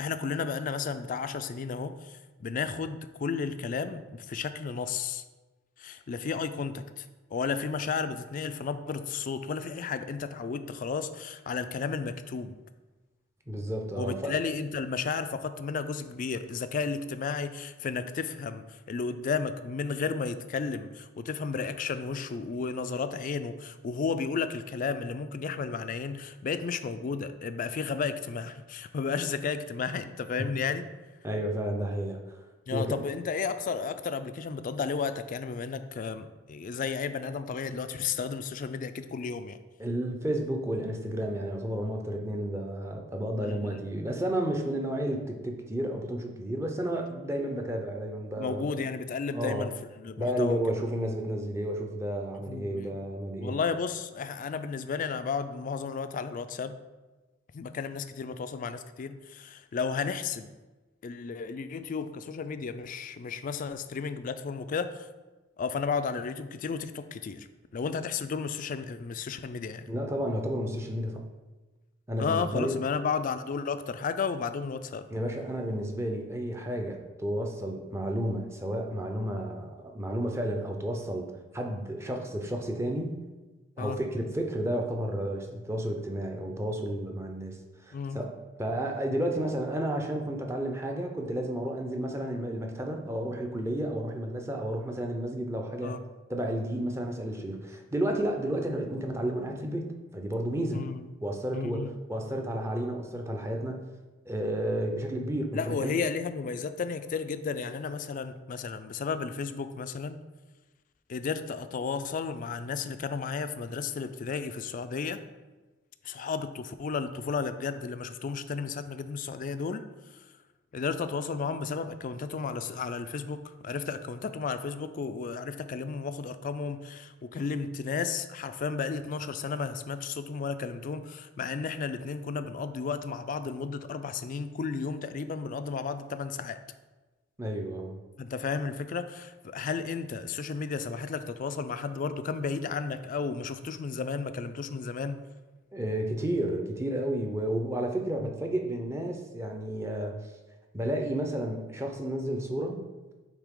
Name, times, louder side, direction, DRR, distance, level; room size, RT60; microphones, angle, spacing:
voice 1, 0.0-5.2 5.8-12.6 14.0-30.9 32.7-39.6 43.4-43.7 48.4-49.7 50.0-50.6 52.4-53.0 53.4-56.8 57.5-60.5 61.0-65.1 65.6-67.5 67.7-69.9 72.2-75.1 83.8-84.0 87.9-88.2 95.8-96.0 100.7-101.1 101.5-101.9 105.5-110.2 111.1-115.2 116.0-119.9 120.1-120.3 120.7-136.6 138.2-145.2 148.2-148.3, left 5 dB, 40° left, 11 dB, 0.3 m, -33 dB
voice 2, 13.5-14.4 31.2-32.2 32.7-33.0 39.8-48.7 49.3-49.7 50.2-53.5 69.9-71.3 72.1-72.8 75.1-83.2 83.8-96.0 96.3-100.9 101.2-103.8 104.3-105.9 137.4-138.0 145.7-150.3 150.7-152.8, right 1 dB, 15° right, 2 dB, 0.6 m, -32 dB
8.2 x 3.3 x 3.7 m, 1.2 s
head